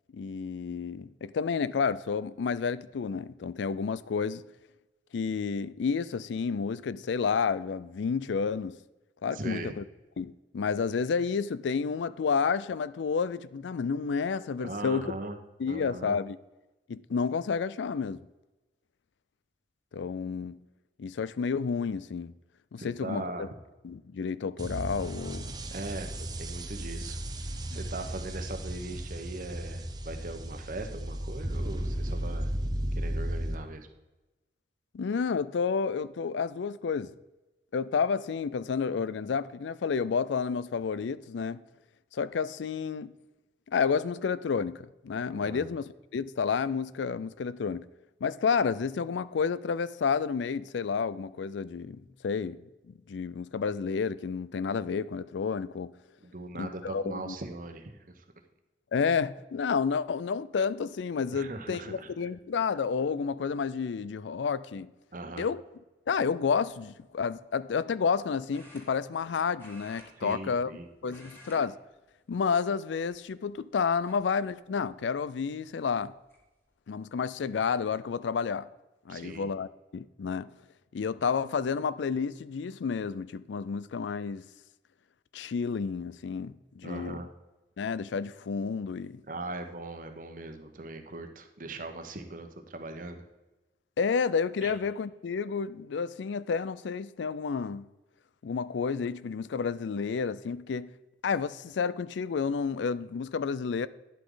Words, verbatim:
E é que também, né, claro, sou mais velho que tu, né? Então tem algumas coisas que isso assim, música de, sei lá, há vinte anos. Claro que muita coisa. Sei. Mas às vezes é isso, tem uma, tu acha, mas tu ouve, tipo, não, mas não é essa versão que eu Aham, queria, aham. sabe? E tu não consegue achar mesmo. Então, isso eu acho meio ruim, assim. Não Você sei se alguma coisa é tá. direito autoral ou. É, tem muito disso. Você tá fazendo essa playlist aí, é... vai ter alguma festa, alguma coisa? Ou você só tá querendo organizar mesmo? Não, eu tô, eu tô, as duas coisas. Eu tava assim, pensando em organizar, porque, como eu falei, eu boto lá nos meus favoritos, né? Só que assim. Ah, eu gosto de música eletrônica, né? A maioria dos meus Aham. favoritos tá lá, é música, música eletrônica. Mas, claro, às vezes tem alguma coisa atravessada no meio de, sei lá, alguma coisa de, sei, de música brasileira que não tem nada a ver com eletrônico. Do nada toca uma Então, Alcione. é, não, não, não tanto assim, mas eh, tem uma coisa misturada, ou alguma coisa mais de, de rock. Aham. Eu, ah, eu gosto de, as- eu até gosto quando é assim, porque parece uma rádio, né, que Sim, toca sim. coisas misturadas. Mas às vezes, tipo, tu tá numa vibe, né, tipo, não, quero ouvir, sei lá, uma música mais sossegada agora que eu vou trabalhar. Aí eu vou Sim. lá, né? E eu tava fazendo uma playlist disso mesmo, tipo, umas músicas mais chilling, assim, de, Aham. né, deixar de fundo e Ah, é bom, é bom mesmo. Eu também curto deixar uma assim quando eu tô trabalhando. é, daí eu queria ver contigo, assim, até não sei se tem alguma alguma coisa aí, tipo de música brasileira, assim, porque, ah, eu vou ser sincero contigo, eu não, eu, música brasileira.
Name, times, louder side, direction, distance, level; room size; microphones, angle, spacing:
voice 1, 0.1-4.4 5.1-8.8 9.2-9.8 10.2-15.1 15.6-16.4 16.9-18.2 19.9-20.6 21.0-22.3 22.7-23.5 23.8-25.5 27.7-27.8 34.9-37.1 37.7-41.6 42.1-43.1 43.7-45.8 46.1-47.8 48.2-52.6 52.9-55.9 56.5-57.4 58.9-64.9 65.4-65.6 66.1-70.7 71.0-71.8 72.3-76.1 76.9-78.7 79.1-80.5 80.9-84.4 85.3-87.2 87.8-89.2 94.0-97.9 98.4-100.9 101.2-103.9, left 5 dB, 85° left, 0.4 m, -30 dB
voice 2, 9.3-9.7 14.6-15.4 15.7-16.2 22.8-23.6 25.7-27.2 27.7-32.5 32.9-33.9 45.3-45.6 56.2-58.2 61.3-62.1 65.1-65.5 70.2-71.2 79.1-79.5 86.8-87.3 89.3-93.3 94.6-94.7, right 2 dB, 50° right, 1.0 m, -40 dB
sound 1, 24.6-33.6, right 1 dB, 25° right, 0.6 m, -35 dB
sound 2, 68.5-69.3 69.6-70.8 71.0-71.6 71.9-72.2 72.9-73.5 74.1-74.2 75.6-75.7 76.0-76.4, equal, 15° left, 2.0 m, -53 dB
10.5 x 8.1 x 3.9 m
head